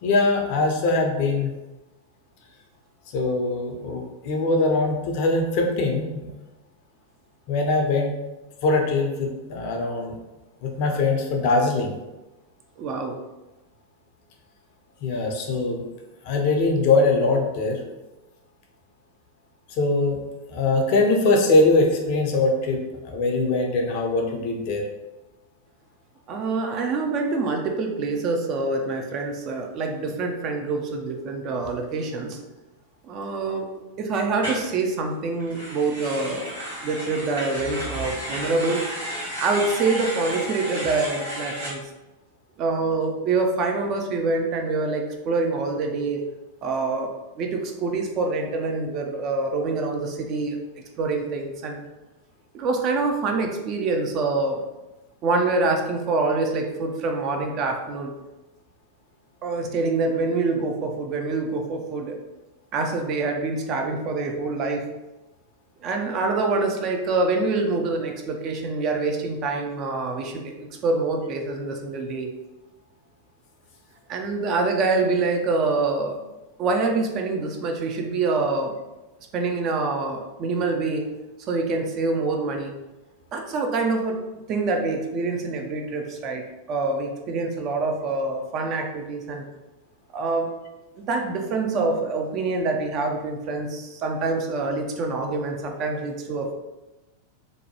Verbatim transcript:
Yeah, I also have been. So it was around two thousand fifteen when I went for a trip with around with my friends for Darjeeling. Wow. Yeah, so I really enjoyed a lot there. So uh, can you first share your experience about trip, uh, where you went and how what you did there? Uh, I have went to multiple places uh, with my friends, uh, like different friend groups with different uh, locations. Uh, if I had to say something about uh, the trip that I went uh, memorable, I would say the Pondicherry trip that I went with my friends. Uh, we were five members. We went and we were like exploring all the day. Uh, we took scooties for rental and we were uh, roaming around the city, exploring things, and it was kind of a fun experience. Uh, one we were asking for always like food from morning to afternoon, uh, stating that when we will go for food, when we will go for food, as if they had been starving for their whole life. And another one is like uh, when we will move to the next location, we are wasting time. Uh, we should explore more places in the single day. And the other guy will be like, uh, why are we spending this much? We should be uh, spending in a minimal way so we can save more money. That's a kind of a thing that we experience in every trips, right? Uh, we experience a lot of uh, fun activities and uh, that difference of opinion that we have between friends sometimes uh, leads to an argument, sometimes leads to a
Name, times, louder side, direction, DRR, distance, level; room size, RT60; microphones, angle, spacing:
voice 1, 0.0-1.5 3.1-6.3 7.5-8.1 8.6-10.1 10.6-11.9 15.0-15.8 16.2-17.8 19.8-20.2 20.5-24.8, left 3 dB, 45° left, 2 dB, 0.5 m, -22 dB
voice 2, 12.8-13.2 26.3-32.4 33.0-33.7 34.0-36.4 36.8-38.8 39.4-41.8 42.6-46.2 46.6-47.1 47.4-50.6 51.0-51.8 52.5-54.6 55.2-58.1 59.4-62.2 62.7-64.8 65.8-70.5 70.8-72.3 74.1-76.2 76.6-78.8 79.3-81.0 81.5-82.7 83.3-84.2 84.5-89.5 90.1-90.5 91.1-96.5, right 3 dB, 35° right, 3 dB, 0.4 m, -25 dB
sound 1, 34.4-34.7 35.4-41.7, equal, 70° right, 1.4 m, -33 dB
2.6 x 2.1 x 2.8 m, 1.0 s
figure-of-eight pair, 90°, 0 cm